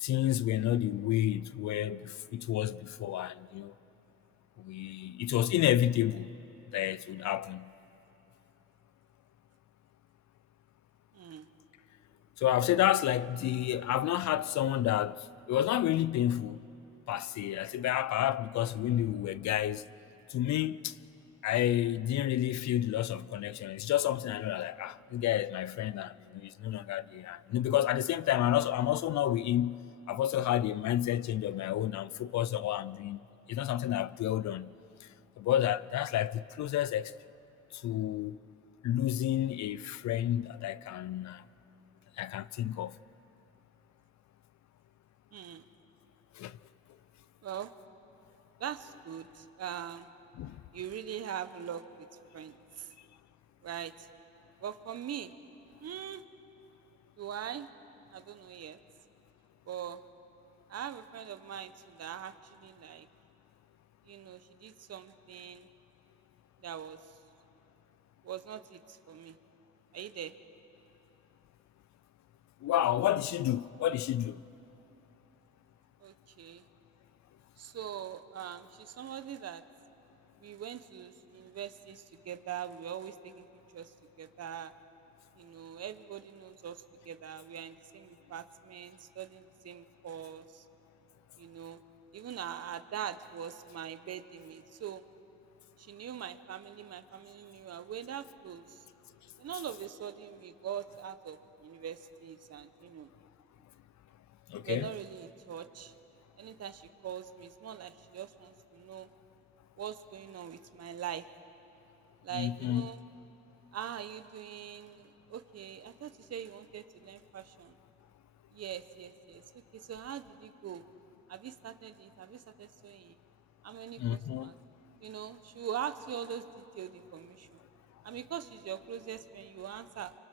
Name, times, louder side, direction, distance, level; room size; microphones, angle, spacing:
voice 1, 0.0-3.7 4.6-6.3 6.7-7.7 12.4-16.6 17.1-19.8 20.3-21.0 21.4-33.2 33.5-34.7 35.0-35.1 35.4-37.1 37.7-38.4 38.8-41.4 42.2-43.0 46.4-46.6 50.4-50.6 72.6-74.4 104.5-104.9 112.3-112.9 124.0-124.5, left 12 dB, 65° left, 0.6 m, -30 dB
voice 2, 11.1-11.5 13.8-13.9 45.3-45.7 47.4-47.7 48.6-50.1 50.7-52.1 52.3-52.9 53.6-54.1 54.6-55.3 55.8-56.2 57.2-57.7 58.1-58.8 59.7-60.0 60.7-63.1 64.0-65.7 66.6-67.1 68.2-69.4 69.9-70.3 76.0-76.6 77.6-79.6 80.4-83.5 83.7-84.7 85.3-90.6 91.4-91.8 92.1-95.0 95.8-98.8 99.4-103.1 104.6-105.9 106.4-109.1 109.8-111.3 112.2-113.0 113.7-117.8 118.5-119.4 119.7-120.8 121.3-123.2 123.6-124.5 125.0-127.6 128.0-130.1, right 9 dB, 55° right, 1.1 m, -42 dB
27.0 x 25.0 x 6.1 m
cardioid pair, 90°, 30 cm